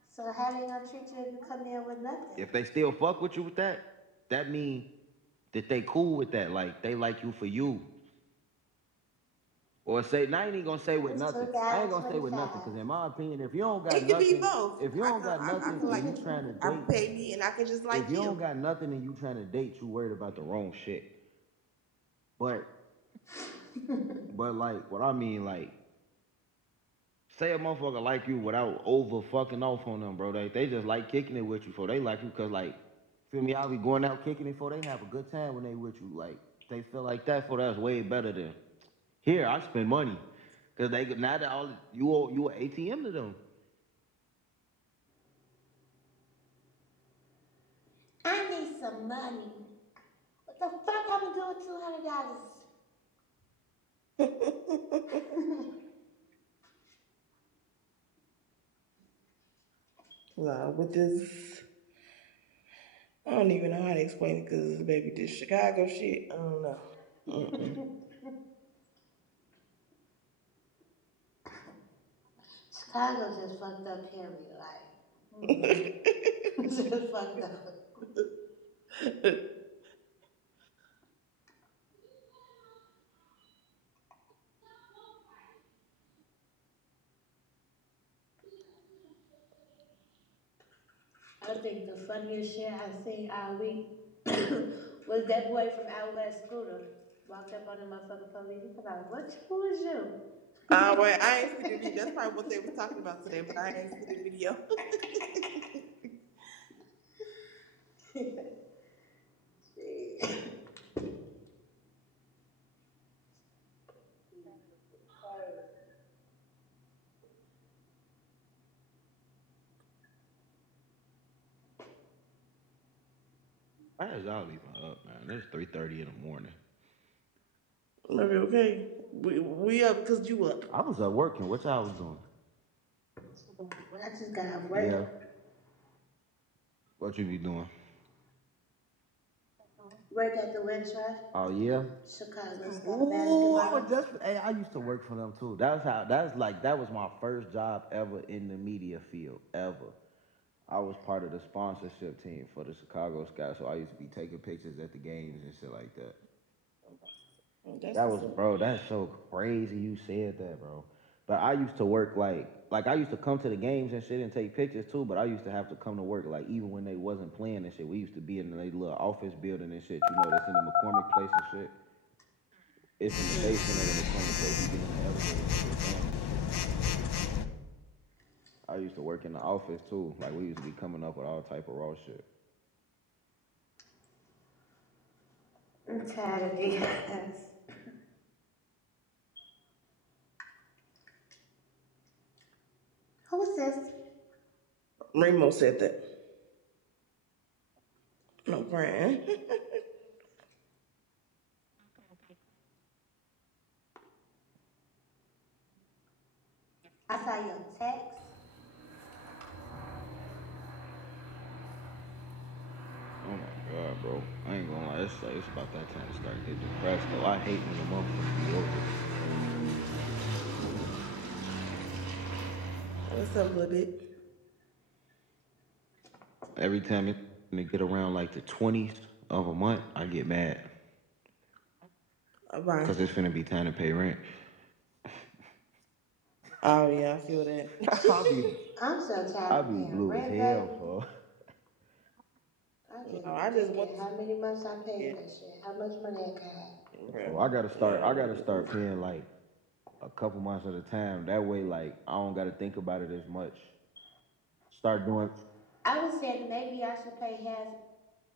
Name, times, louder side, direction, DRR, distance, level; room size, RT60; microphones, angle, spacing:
voice 1, 0.1-2.5 11.1-12.7 15.8-16.5 23.3-24.2 48.2-49.6 50.6-52.4 55.1-55.6 60.1-60.2 67.3-67.9 68.2-68.3 71.4-71.7 72.4-74.9 75.3-75.7 76.6-78.1 91.2-93.8 94.2-96.8 97.2-100.1 100.7-101.0 101.6-101.9 102.9-103.0 103.3-104.2 104.8-104.9 107.1-107.7 108.0-108.5 109.8-110.4 110.9-111.1 114.3-114.5 115.2-115.6 121.8-121.9 124.7-124.9 125.3-125.4 134.0-134.9 140.1-141.2 142.1-143.8 144.8-144.9 157.0-157.2 173.3-173.9 180.2-180.3 185.9-187.3 187.7-187.8 189.4-189.5 193.2-193.7 207.1-208.0 217.1-217.2 221.4-221.5 237.9-238.4 238.8-240.8 242.9-243.3 243.5-246.8 248.7-248.8 254.0-254.1 255.8-257.8, equal, 5° left, -1 dB, 5.0 m, -36 dB
voice 2, 2.4-3.8 4.3-4.8 5.5-7.8 9.9-11.4 11.7-14.4 14.8-16.8 17.9-21.0 22.4-22.6 24.3-25.7 27.3-32.7 33.3-36.4 36.7-38.5 39.2-43.3 114.5-114.6 124.0-126.5 130.7-132.2 133.4-134.1 134.7-135.1 137.0-137.9 139.8-139.9 141.3-141.9 142.7-149.9 150.7-156.1 156.8-157.0 157.9-160.8 161.3-162.5 162.7-171.7 172.5-172.6 173.0-176.5 178.7-182.2 213.2-218.9 226.6-227.1 227.5-230.8 232.8-234.7 235.0-235.5 236.4-236.6 237.3-238.5 239.4-241.2 247.1-249.2 250.0-253.7 254.7-255.3, right 5 dB, 15° right, 13 dB, 0.5 m, -33 dB
voice 3, 13.9-16.0 16.3-18.4 54.2-55.3 60.4-61.6 62.7-62.9 63.3-66.9 67.3-67.7 75.4-76.6 78.0-78.5 78.9-79.4 84.9-85.1 88.5-88.6 100.7-105.0 105.3-105.4 106.4-106.6 128.0-130.6 157.7-158.3 195.1-195.9 198.5-199.9 223.1-223.9 232.5-232.9 236.6-238.5 243.0-243.9 245.0-245.1 247.0-247.4 247.8-248.7, right 12 dB, 70° right, 12 dB, 1.0 m, -30 dB
Telephone, 170.0-171.4 173.1-177.4, left 9 dB, 55° left, 1.5 m, -30 dB
sound 1, 208.2-223.5, equal, 35° right, 6.4 m, -38 dB
15.0 x 12.0 x 6.3 m, 1.1 s
cardioid pair, 80°, 47 cm